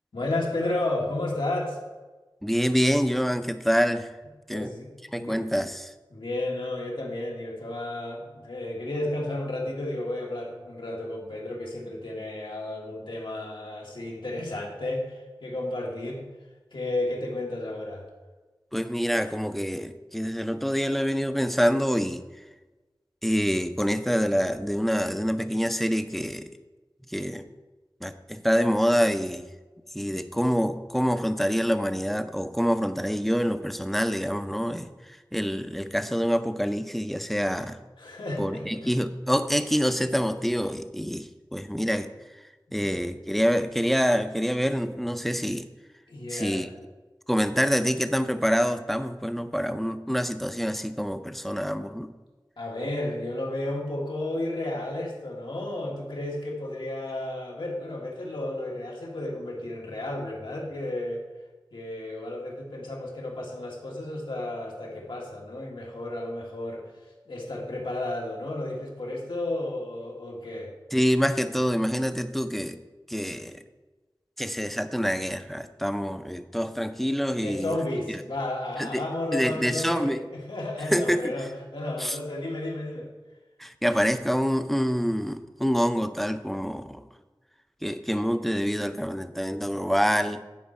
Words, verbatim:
Buenas, Pedro, ¿cómo estás? Bien, bien, Joan, ¿qué tal? ¿Qué, Pues qué me cuentas? bien, no, yo también. Yo estaba, eh, quería descansar un ratito, digo, voy a hablar un rato con Pedro, que siempre tiene algún tema así interesante que compartir. ¿Qué, qué te cuentas ahora? Pues mira, como que, que desde el otro día lo he venido pensando y eh, con esta de, la, de, una, de una pequeña serie que, que está de moda y, y de cómo, cómo afrontaría la humanidad o cómo afrontaría yo en lo personal, digamos, ¿no? Eh, El, el caso de un apocalipsis, ya sea por X o, X o Z motivo. Y, y, pues mira, eh, quería, quería, quería ver, no sé si, Yeah. si comentarte a ti qué tan preparados estamos, pues, ¿no? Para un- una situación así como persona ambos, ¿no? A ver, yo lo veo un poco irreal esto, ¿no? ¿Tú crees que podría... A ver, bueno, a veces lo, lo irreal se puede convertir en real, ¿verdad? Que, que igual a veces pensamos que no pasan las cosas hasta, hasta que pasan, ¿no? Y mejor, a lo mejor, estar preparado, ¿no? ¿Lo dices por esto o, o qué? Sí, más que todo, imagínate tú que, que, que se desate una guerra. Estamos eh, todos tranquilos De y zombies, ya, va, ha- de, de, hagámoslo, de no zombies, sé. No, pero... No, no, entonces dime, dime, dime. que aparezca un, un, un hongo tal como que, que mute debido al calentamiento global.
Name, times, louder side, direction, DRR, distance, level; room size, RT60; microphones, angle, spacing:
voice 1, 0.1-1.8 4.5-5.4 6.1-16.2 16.7-18.1 38.0-38.9 42.7-43.0 46.1-46.6 52.6-61.2 61.7-66.9 67.3-70.7 77.4-83.1, left 1 dB, 90° left, -1 dB, 1.6 m, -32 dB
voice 2, 2.4-4.1 4.5-4.7 5.1-5.9 18.7-22.2 23.2-26.5 27.1-27.4 28.0-29.5 29.9-37.8 38.4-42.1 42.7-45.7 46.3-46.7 47.3-52.1 70.9-72.8 73.1-73.6 74.4-77.8 78.1-78.2 78.8-79.0 79.3-80.2 80.9-81.3 82.0-82.2 83.6-87.0 87.8-90.4, equal, ahead, 10 dB, 0.5 m, -26 dB
10.5 x 4.9 x 4.3 m, 1.2 s
wide cardioid pair, 65°, 8 cm